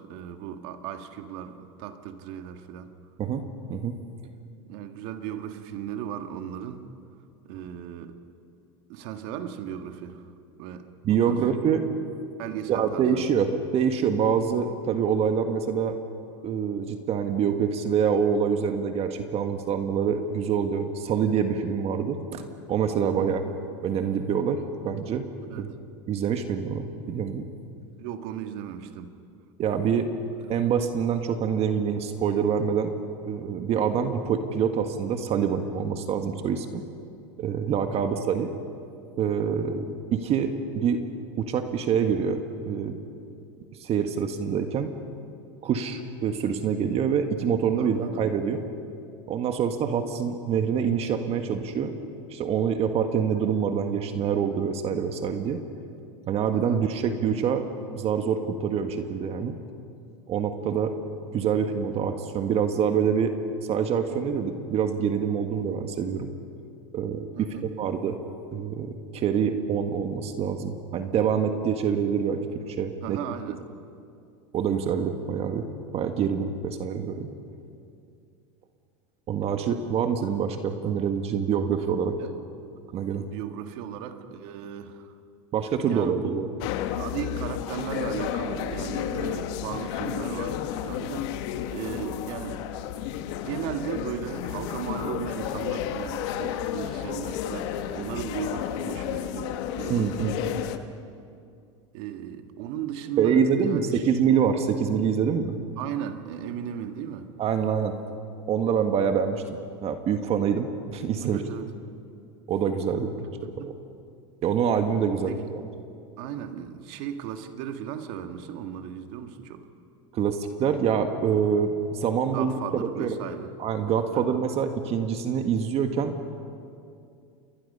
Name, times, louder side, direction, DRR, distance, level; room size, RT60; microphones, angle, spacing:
voice 1, 0.0-2.9 4.7-6.9 7.5-8.2 8.9-10.3 10.6-11.4 12.4-13.2 23.0-23.3 25.5-25.7 28.0-29.1 29.8-30.1 37.9-38.1 47.8-48.3 56.5-56.9 67.4-67.7 73.0-73.6 82.2-82.3 83.2-85.2 85.8-86.4 87.0-92.7 93.3-100.8 101.9-104.2 105.8-107.3 111.2-111.7 113.2-113.8 115.3-115.5 116.2-119.7 122.3-123.6 124.1-124.3, right 9 dB, 65° right, 7 dB, 1.8 m, -36 dB
voice 2, 11.0-11.8 12.7-16.0 16.4-22.4 22.7-23.4 23.8-25.3 25.6-25.7 26.1-27.4 29.6-30.1 30.5-32.9 33.2-36.8 37.4-38.5 39.1-41.0 41.4-42.4 42.7-43.0 43.8-44.9 45.6-48.6 49.3-51.9 52.3-55.6 56.3-57.7 58.0-59.6 60.3-61.0 61.3-63.4 63.6-66.3 66.9-68.2 68.5-72.4 72.7-73.2 74.5-77.3 79.3-82.2 82.9-83.3 85.5-86.5 99.9-100.4 103.2-105.6 107.4-107.9 108.5-109.4 109.8-111.4 112.5-113.1 113.4-113.7 114.4-115.3 120.1-122.5 122.8-123.2 123.6-126.3, right 7 dB, 40° right, 6 dB, 1.7 m, -26 dB
sound 1, 86.6-100.8, left 10 dB, 65° left, 1.4 m, -32 dB
28.5 x 22.0 x 5.6 m, 2.5 s
hypercardioid pair, 105°, 15 cm